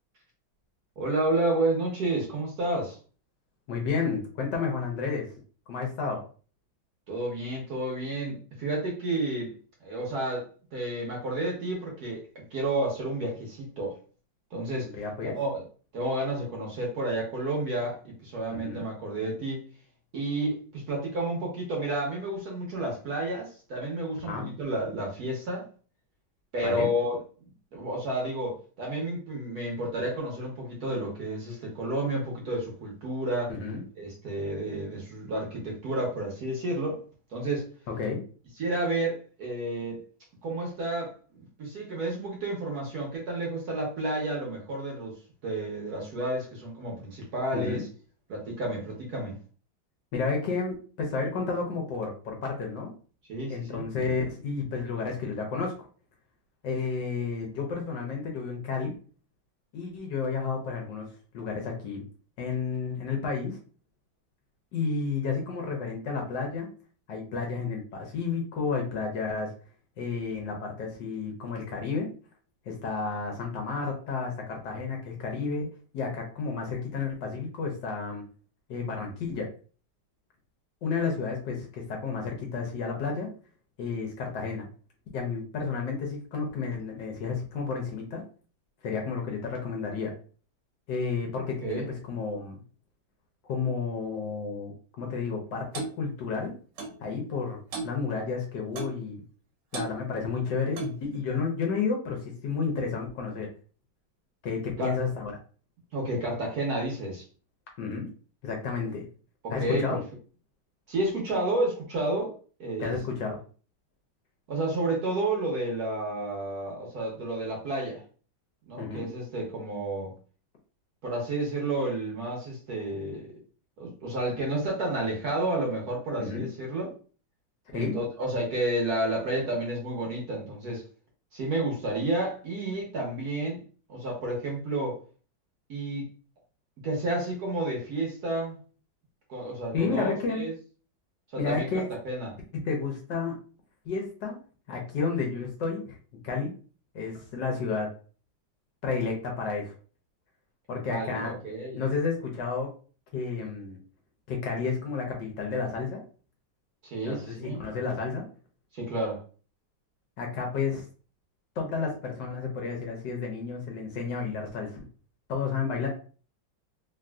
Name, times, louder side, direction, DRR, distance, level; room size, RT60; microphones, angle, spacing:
voice 1, 1.0-3.0 7.1-9.5 9.8-12.2 12.5-14.0 14.5-14.9 15.3-15.6 15.9-19.6 20.1-25.7 26.5-27.2 27.7-33.5 34.0-37.0 37.3-37.7 38.6-40.0 40.4-45.1 45.4-47.8 48.3-49.4 53.3-53.8 91.6-91.9 104.8-104.9 105.9-107.2 109.4-110.0 110.9-112.9 114.5-118.0 118.7-120.2 121.0-123.3 123.8-126.9 127.7-130.8 131.3-133.6 133.9-135.0 135.7-136.1 136.8-138.6 139.3-140.5 141.3-141.7 142.0-142.3 150.7-151.8 156.8-157.6 158.7-159.2, right 1 dB, 60° right, -2 dB, 1.2 m, -31 dB
voice 2, 3.7-5.3 5.7-6.2 14.8-15.3 18.5-18.8 24.3-24.5 26.6-26.9 33.5-33.8 37.9-38.2 47.5-47.8 50.1-52.9 53.5-55.7 56.6-58.9 59.7-61.1 61.3-62.0 62.4-63.6 64.7-66.7 67.1-69.5 70.0-72.1 72.7-75.7 75.9-78.2 78.7-79.5 80.8-83.3 83.8-84.7 85.1-88.2 88.8-90.1 90.9-92.6 93.5-96.5 97.0-97.6 97.8-99.2 99.7-103.5 104.4-105.3 107.8-108.1 108.4-109.0 109.5-110.0 112.8-113.4 118.8-119.1 126.2-126.5 127.7-128.0 139.7-140.4 141.4-141.9 142.5-143.4 143.8-144.4 144.7-146.0 146.2-146.5 146.9-147.9 148.8-149.7 150.7-151.3 151.8-152.7 153.1-153.8 154.3-156.0 157.0-158.2 160.2-160.8 161.6-164.8 165.3-165.9, left 5 dB, 70° left, 1 dB, 1.2 m, -31 dB
Clock, 95.7-96.0 96.8-97.0 97.7-98.0 98.8-99.0 99.7-99.9 100.7-101.0, right 4 dB, 90° right, 1.6 m, -35 dB
3.4 x 2.5 x 2.3 m, 0.38 s
omnidirectional pair, 2.2 m